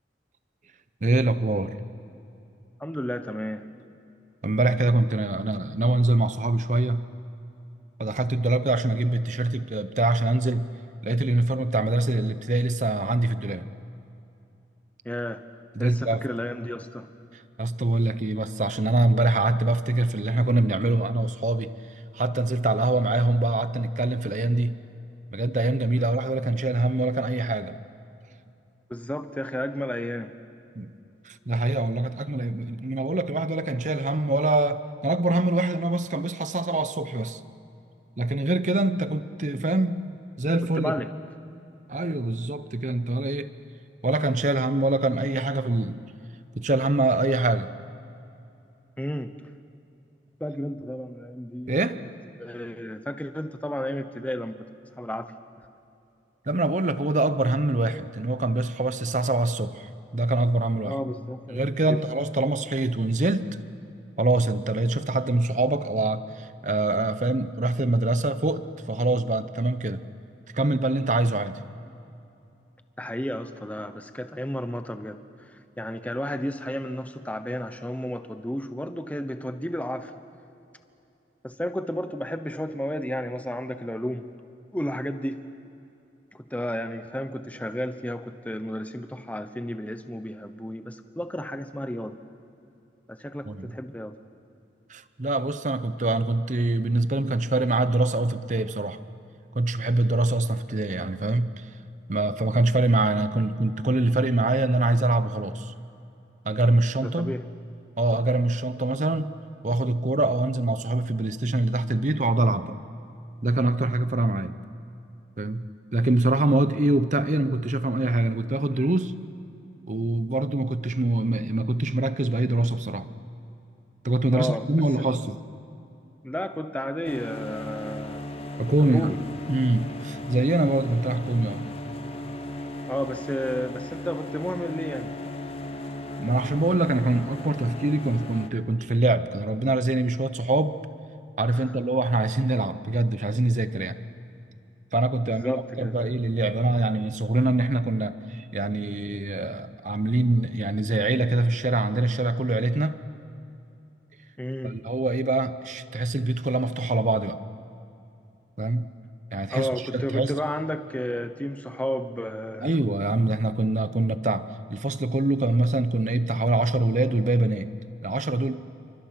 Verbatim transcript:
ايه الاخبار؟ الحمد لله تمام. امبارح كده كنت انا أنا ناوي انزل مع صحابي شويه. فدخلت الدولاب كده عشان اجيب التيشيرت بت- بتاعي عشان انزل. لقيت اليونيفورم بتاع المدرسه الابتدائي لسه عندي في الدولاب. ياه، انت فضلت لسه بقى فاكر الايام دي يا اسطى؟ يا اسطى بقول لك ايه، بس عشان انا امبارح قعدت بقى افتكر في اللي احنا كنا بنعمله انا واصحابي. حتى نزلت على القهوه معاهم بقى، قعدت نتكلم في الايام دي. بجد ايام جميله، اول واحد ولا كان شايل هم ولا كان اي حاجه. بالظبط يا اخي، اجمل ايام. ده حقيقه والله، كانت اجمل أيام. انا بقول لك الواحد ولا كان شايل هم ولا كان اكبر هم الواحد ان هو بس كان بيصحى الساعه سبعة الصبح بس. لكن غير كده انت كنت فاهم زي كنت الفل. ملك. ايوه بالظبط كده، انت ولا ايه، ولا كان شايل هم ولا كان اي حاجه في ال... بتشيل هم اي حاجه. امم فاكر انت طبعا الايام دي. ايه؟ آه، فاكر انت طبعا ايام ابتدائي لما كنت بتصحى بالعافيه. لما انا بقول لك هو ده اكبر هم الواحد، ان هو كان بيصحى بس الساعه سبعة الصبح، ده كان اكبر هم اه الواحد. بالظبط، غير كده انت بيصحى. خلاص طالما صحيت ونزلت. خلاص انت لقيت شفت حد من صحابك او آه، آه، فاهم، رحت المدرسه فقت، فخلاص بقى انت تمام كده. تكمل بقى اللي انت عايزه عادي. ده حقيقه يا اسطى، ده بس كانت ايام مرمطه بجد. يعني كان الواحد يصحى يعمل نفسه تعبان عشان امه ما تودوش، وبرضه كانت بتوديه بالعافيه. بس انا كنت برضه بحب شويه مواد، يعني مثلا عندك العلوم والحاجات دي. كنت يعني فاهم، كنت شغال فيها، وكنت المدرسين بتوعها عارفيني بالاسم وبيحبوني، بس كنت بكره حاجة اسمها رياضة. بس شكلك كنت تحب الرياضة. لا بص، انا كنت انا كنت بالنسبه لي ما كانش فارق معايا الدراسه قوي في ابتدائي بصراحه. ما كنتش بحب الدراسه اصلا في ابتدائي يعني فاهم. ما فما كانش فارق معايا، انا كنت كنت كل اللي فارق معايا ان انا عايز العب وخلاص. اجرم ده الشنطه. طبيعي. اه اجرم الشنطه مثلا، واخد الكوره او انزل مع صحابي في البلاي ستيشن اللي تحت البيت واقعد العب بقى. ده كان اكتر حاجه فارقه معايا فاهم. لكن بصراحه مواد ايه وبتاع ايه انا ما كنتش افهم اي حاجه، انا كنت باخد دروس. وبرضه ما كنتش م... ما ما كنتش مركز باي دراسه بصراحه. انت كنت مدرسه اه حكومه بس ولا خاصه؟ لا، كنت عادية. آه، كنت حكومي يعني. حكومي. امم زينا برضه بتاع حكومي اه. اه بس بس انت كنت مهمل ليه يعني؟ ما انا عشان بقول لك انا كان اكبر تفكيري كنت كنت كنت في اللعب، كان ربنا رزقني بشويه صحاب. عارف انت اللي هو احنا عايزين نلعب بجد مش عايزين نذاكر يعني. فانا كنت اميل بالظبط اكتر كده. بقى ايه للعب، انا يعني من صغرنا ان احنا كنا يعني آه، عاملين يعني زي عيله كده في الشارع، عندنا الشارع كله عيلتنا. امم اللي هو ايه بقى ش- تحس البيوت كلها مفتوحه على بعض بقى فاهم. يعني تحس اه الش- كنت كنت تحس. بقى عندك آه، تيم صحاب آه، ايوه يا عم، ده احنا كنا كنا بتاع الفصل كله كان مثلا كنا ايه بتاع حوالي عشرة اولاد والباقي بنات. ال عشرة دول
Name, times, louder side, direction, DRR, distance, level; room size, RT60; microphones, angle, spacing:
voice 1, 1.0-1.7 4.4-7.0 8.0-10.7 11.0-13.7 15.8-16.2 17.6-21.7 22.1-24.7 25.3-27.8 30.8-30.9 31.2-37.4 38.2-40.0 40.4-40.9 41.9-43.5 44.0-46.0 46.5-47.7 51.7-52.0 56.5-61.0 61.5-63.5 64.2-70.0 70.5-71.6 93.5-93.7 94.9-99.0 99.5-101.5 102.1-105.7 106.5-107.4 108.0-109.3 109.6-112.8 113.4-114.6 115.4-115.7 115.9-119.1 119.9-123.1 124.0-125.4 128.6-129.1 129.5-131.7 136.2-140.8 141.4-144.0 144.9-153.0 154.6-157.4 158.6-158.9 159.3-160.3 162.6-167.7 168.0-168.6, right 2 dB, 45° right, 13 dB, 0.8 m, -24 dB
voice 2, 2.8-3.7 15.0-15.4 15.8-17.1 28.9-30.3 40.7-41.1 49.0-49.3 50.4-52.1 52.4-54.6 55.0-55.3 60.8-62.0 73.0-80.1 81.4-84.3 84.7-85.4 86.3-92.2 93.1-94.2 107.0-107.4 124.3-124.8 126.2-128.2 128.9-129.2 132.9-135.1 141.5-141.8 145.3-146.1 154.4-154.8 159.5-162.7, equal, 10° left, 9 dB, 0.8 m, -32 dB
sound 1, 127.0-138.5, left 1 dB, 35° left, 1.1 m, -36 dB
28.5 x 25.0 x 5.9 m, 2.7 s
head